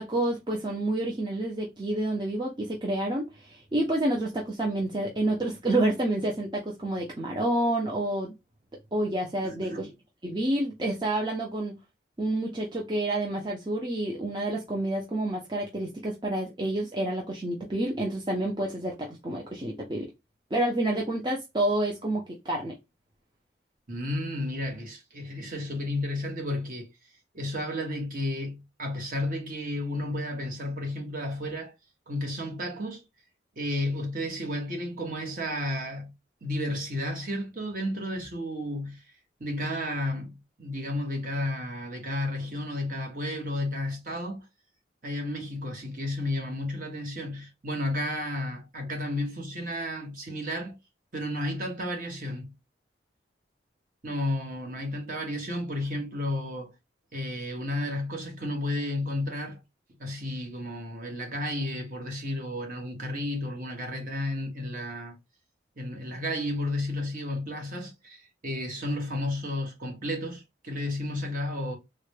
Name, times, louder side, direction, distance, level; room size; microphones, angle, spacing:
voice 1, 0.0-8.3 8.9-9.9 10.2-11.7 12.2-20.1 20.5-22.7, right 1 dB, 25° right, 0.6 m, -29 dB
voice 2, 9.4-9.9 23.9-26.9 27.3-31.7 32.1-33.0 33.6-36.1 36.4-39.0 39.4-44.4 45.0-50.8 51.1-52.5 54.0-56.7 57.1-59.6 60.0-65.2 65.8-71.8, left 1 dB, 50° right, 1.2 m, -32 dB
3.8 x 2.2 x 3.1 m
head